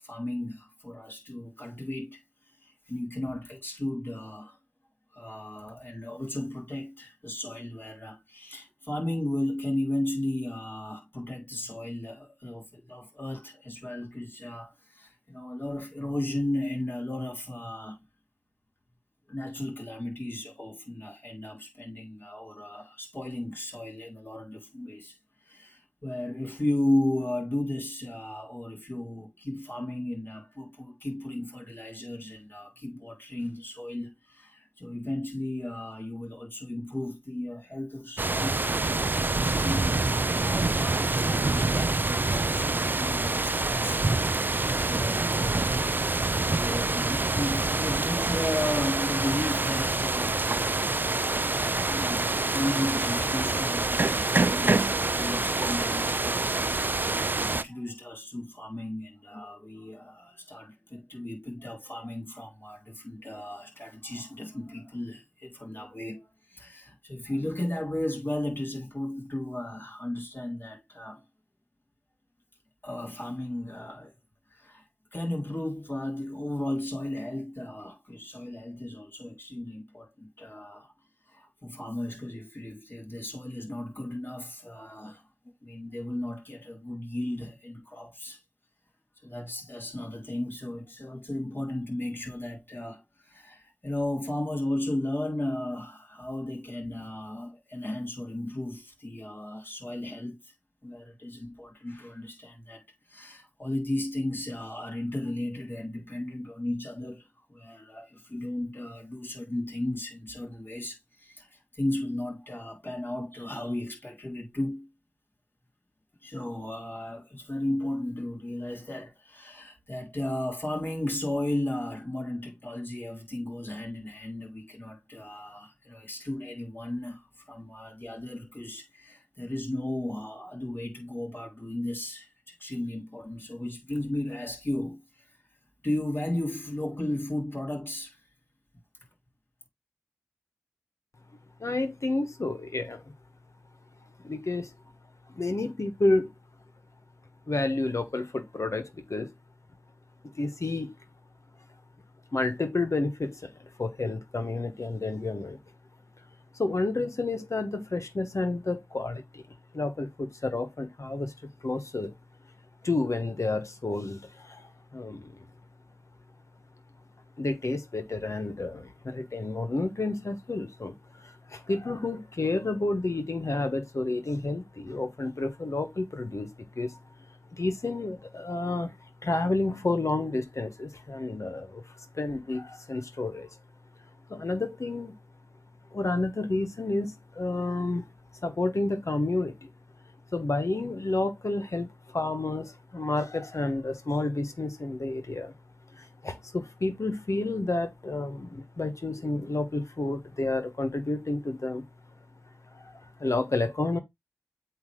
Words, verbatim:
farming for us to cultivate, and you cannot exclude uh, uh, and also protect the soil where uh, farming will can eventually uh, protect the soil uh, of, of earth as well, because uh, you know a lot of erosion and a lot of uh, natural calamities often uh, end up spending uh, or uh, spoiling soil in a lot of different ways. Where if you uh, do this uh, or if you keep farming and uh, pu- pu- keep putting fertilizers and uh, keep watering the soil, so eventually uh, you will also improve the uh, health of soil. Introduced us to farming, and uh, we uh, started picked, we picked up farming from uh, different uh, strategies and different people eh, from that way. So if you look at that way as well, it is important to uh, understand that uh, uh, farming uh, can improve uh, the overall soil health, uh, because soil health is also extremely important uh, for farmers, because if, if, if their soil is not good enough, uh, I mean they will not get a good yield in crops. So that's that's another thing. So it's also important to make sure that uh, you know farmers also learn uh, how they can uh, enhance or improve the uh, soil health, where it is important to understand that all of these things uh, are interrelated and dependent on each other, where uh, if we don't uh, do certain things in certain ways, things will not uh, pan out to how we expected it to. So uh, it's very important to realize that that uh, farming, soil, uh, modern technology, everything goes hand in hand. We cannot uh, you know exclude any one from uh, the other, because there is no uh, other way to go about doing this. It's extremely important. So which brings me to ask you: do you value f- local food products? I think so, yeah, because many people value local food products because they see multiple benefits for health, community, and the environment. So, one reason is that the freshness and the quality. Local foods are often harvested closer to when they are sold. Um, they taste better and uh, retain more nutrients as well. So, people who care about the eating habits or eating healthy often prefer local produce because it isn't uh, traveling for long distances and uh, spend weeks in storage. So another thing or another reason is um, supporting the community. So buying local help farmers, markets, and a small business in the area. So people feel that um, by choosing local food, they are contributing to the local economy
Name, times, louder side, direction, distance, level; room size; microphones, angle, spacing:
voice 1, 0.0-2.2 2.6-4.6 5.1-18.0 19.3-25.2 25.4-39.0 39.3-45.5 46.0-50.5 51.8-56.4 56.7-71.2 72.8-74.1 74.5-74.8 75.1-80.9 81.3-85.3 85.6-88.4 89.2-100.5 100.8-114.9 116.2-135.3 135.8-138.2, left 1 dB, 40° left, 3.6 m, -35 dB
sound 1, 38.2-57.6, right 2 dB, 35° right, 0.4 m, -26 dB
voice 2, 141.6-143.0 144.2-144.7 145.3-146.3 147.5-149.3 150.3-150.9 152.3-153.5 153.8-155.6 156.6-159.4 159.7-161.3 161.6-162.1 162.8-165.4 167.4-177.0 177.5-178.9 179.2-183.5 184.3-185.2 185.9-188.0 188.4-189.7 190.3-195.5 195.9-201.8 202.7-204.0, left 2 dB, 65° left, 1.3 m, -30 dB
8.1 x 2.8 x 5.1 m
wide cardioid pair, 55°, 6 cm